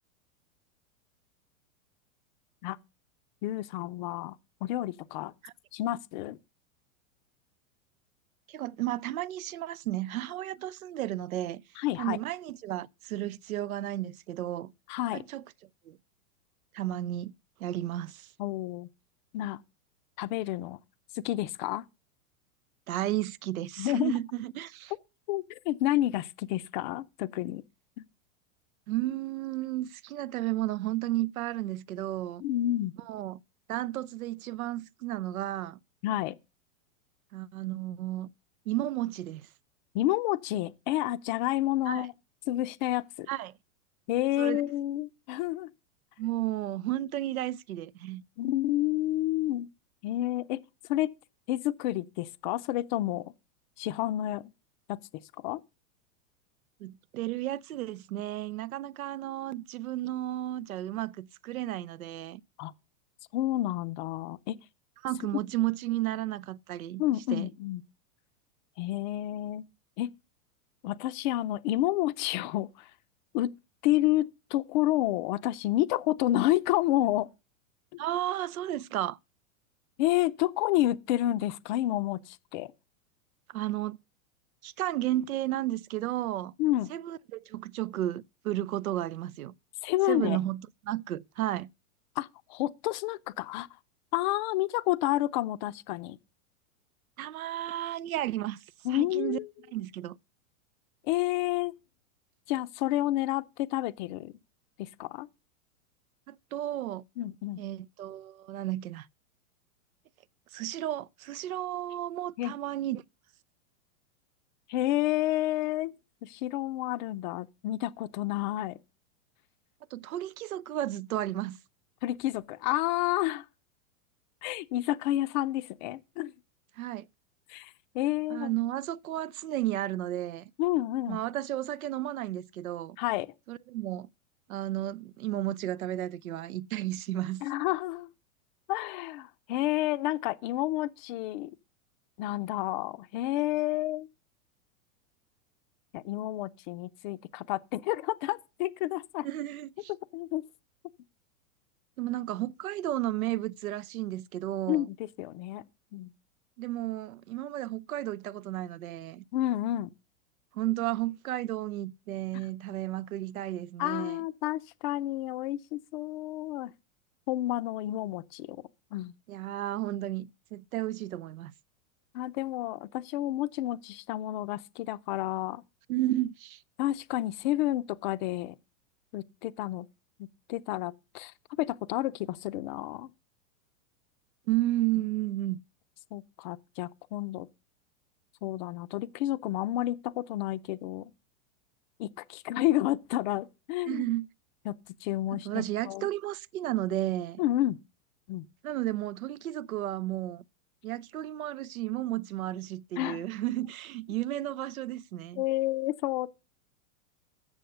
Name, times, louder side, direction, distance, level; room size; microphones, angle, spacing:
voice 1, 3.4-4.4 4.6-5.3 5.7-6.4 11.8-12.2 14.9-15.2 18.4-18.9 19.3-19.6 20.2-20.8 21.1-21.8 23.8-24.1 25.3-27.6 32.4-32.9 36.0-36.4 39.9-42.1 42.5-43.3 44.1-45.7 48.4-49.7 50.0-50.6 50.9-51.1 51.5-53.3 53.8-54.5 54.9-55.6 62.6-62.7 63.3-64.6 67.0-67.8 68.8-69.6 70.0-70.1 70.8-72.9 73.3-73.5 73.8-77.3 80.0-82.7 86.6-86.9 89.8-90.4 92.2-93.7 94.1-96.2 98.8-99.5 101.0-101.7 102.5-104.3 104.8-105.3 107.2-107.6 112.4-112.5 114.7-115.9 116.2-118.8 122.0-123.5 124.4-126.3 127.5-128.5 130.6-131.2 133.0-133.3 137.4-138.1 138.7-141.6 142.2-144.1 145.9-149.3 150.1-150.4 154.7-155.6 155.9-156.1 159.3-159.9 163.8-166.7 167.3-168.6 168.9-169.1 172.1-175.6 176.8-178.5 179.1-179.9 180.5-183.1 186.1-187.5 188.4-191.1 192.0-194.0 194.7-194.8 195.0-196.1 197.4-197.8 198.3-198.5 203.0-203.2 205.4-206.3, left 15 dB, 35° left, 0.5 m, -30 dB
voice 2, 8.5-11.6 12.0-14.7 15.1-15.4 15.9-16.0 16.7-17.3 17.6-18.3 22.9-24.9 28.9-32.4 33.1-33.4 33.7-35.8 37.3-38.3 38.7-39.5 41.9-42.1 43.3-43.6 44.4-44.6 46.2-48.2 56.8-62.4 65.0-67.0 67.3-67.5 78.0-79.2 83.5-84.0 84.6-86.5 86.9-89.5 90.1-91.7 97.2-98.6 98.9-99.4 99.7-100.2 106.3-107.1 107.6-109.1 110.5-113.0 119.9-121.6 126.8-127.1 128.3-130.5 131.1-133.0 133.5-134.1 134.5-137.5 149.2-149.9 152.0-154.9 156.6-159.2 160.5-164.2 169.3-171.5 175.9-176.6 184.5-185.6 193.9-194.3 195.3-197.4 198.6-200.4 200.8-205.4, right 14 dB, 85° right, 0.6 m, -33 dB
7.9 x 6.9 x 6.7 m
hypercardioid pair, 140°, 41 cm